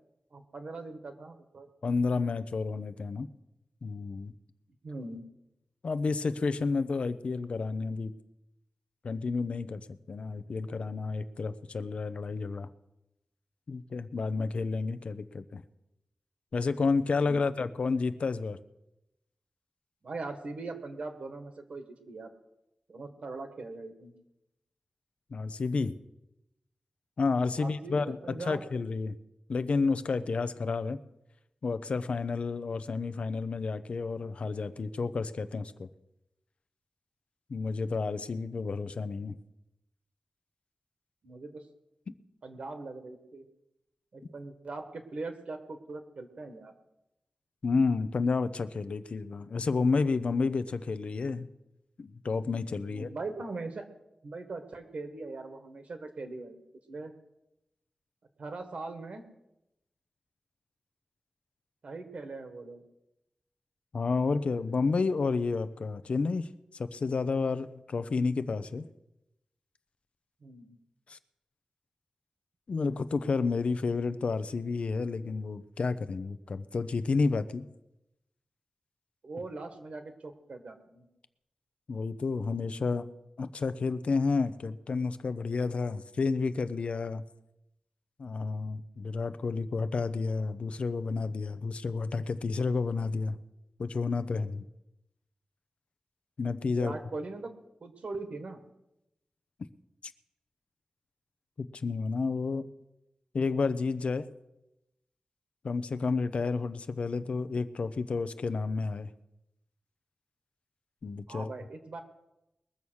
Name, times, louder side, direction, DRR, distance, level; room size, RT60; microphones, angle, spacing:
voice 1, 0.3-1.7 4.8-5.2 17.1-17.7 20.0-22.3 22.9-24.1 27.5-28.6 41.2-41.7 42.4-43.4 44.1-46.7 52.9-53.9 54.2-56.6 56.9-57.1 58.4-59.2 61.8-62.8 70.4-70.7 79.2-81.1 96.8-97.5 97.8-98.6 111.3-112.0, right 3 dB, 60° right, 7 dB, 1.6 m, -41 dB
voice 2, 1.8-3.3 3.8-4.3 5.8-8.1 9.0-12.7 13.7-15.6 16.5-18.6 25.3-26.0 27.2-29.1 29.5-31.0 31.6-35.9 37.5-39.3 47.6-51.5 52.0-53.1 63.9-66.5 66.8-68.9 71.1-71.2 72.7-77.6 81.9-83.1 83.4-87.2 88.2-93.4 93.8-94.6 96.4-96.9 101.6-102.6 103.3-104.3 105.6-109.1 111.0-111.5, left 4 dB, 60° left, 12 dB, 0.6 m, -30 dB
21.0 x 7.1 x 6.4 m, 0.89 s
wide cardioid pair, 135°, 2 cm